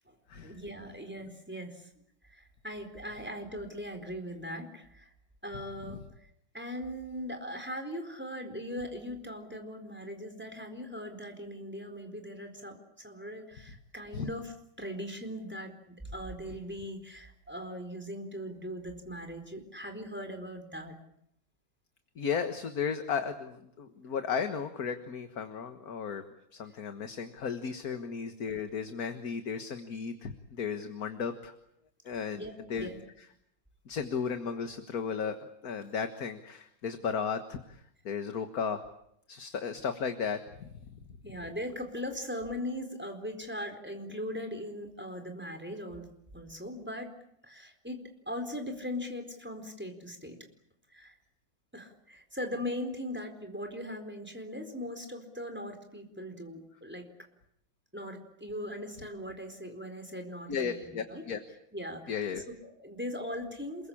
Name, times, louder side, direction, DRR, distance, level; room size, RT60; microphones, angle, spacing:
voice 1, 0.4-1.9 2.2-5.1 5.4-6.3 6.5-21.0 27.9-28.0 32.3-32.5 32.8-33.0 41.2-46.1 46.3-47.1 47.4-50.4 50.9-51.1 51.7-57.1 57.9-61.2 61.7-63.9, equal, 5° right, 5 dB, 4.2 m, -40 dB
voice 2, 22.2-26.2 26.5-31.5 32.1-32.4 32.7-32.9 33.9-38.8 39.3-40.7 60.5-61.4 62.1-62.4, left 6 dB, 50° left, 7 dB, 1.9 m, -35 dB
27.5 x 22.5 x 8.7 m, 0.73 s
omnidirectional pair, 2.1 m